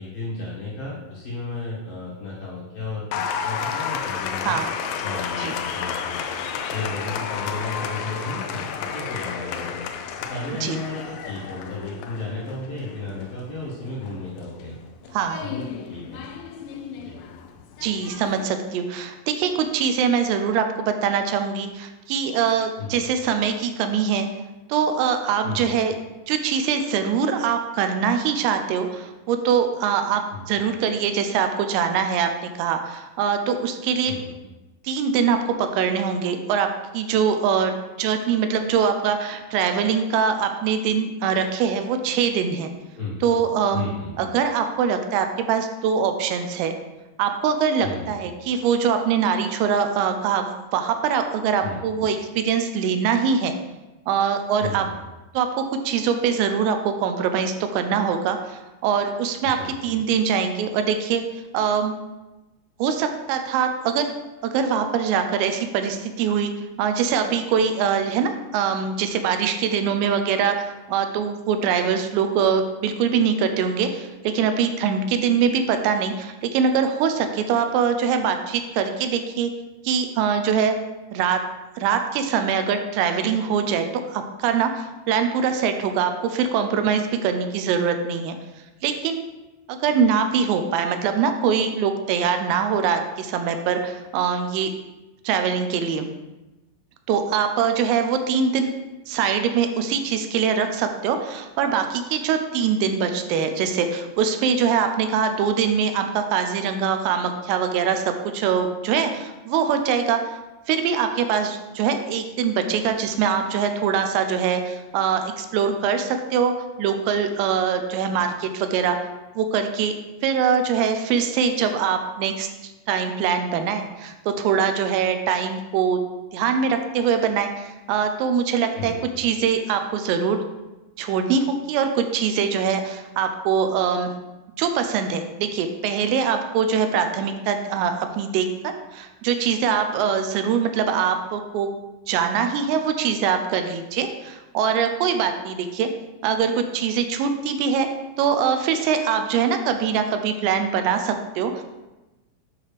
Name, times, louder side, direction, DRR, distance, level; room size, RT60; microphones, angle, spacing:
voice 1, 0.0-4.6 5.0-6.2 6.7-9.8 10.3-14.8 15.4-16.2 17.0-17.2 22.8-23.0 25.4-25.7 30.3-30.5 34.0-34.3 42.9-43.2 43.7-44.1 47.8-48.1 51.6-51.8 54.6-54.9 59.6-59.7 128.7-129.0, left 3 dB, 60° left, -8 dB, 2.4 m, -33 dB
Applause, 3.1-18.4, left 7 dB, 85° left, 2.6 m, -32 dB
voice 2, 15.1-15.4 17.8-24.3 24.7-25.9 26.3-34.1 34.8-37.7 38.0-42.7 43.2-43.9 44.2-46.8 47.2-53.6 54.1-54.9 55.3-61.2 61.5-61.9 62.8-64.1 64.4-66.5 66.8-79.5 79.8-80.8 81.1-81.4 81.8-88.4 88.8-89.2 89.7-94.7 95.2-96.1 97.1-98.7 99.1-110.4 110.7-119.0 119.4-120.0 120.2-126.0 126.3-130.4 131.0-134.1 134.6-141.7 142.1-145.9 146.2-147.9 148.2-151.6, right 7 dB, 85° right, 7 dB, 3.2 m, -23 dB
9.7 x 5.8 x 3.3 m, 1.1 s
omnidirectional pair, 5.9 m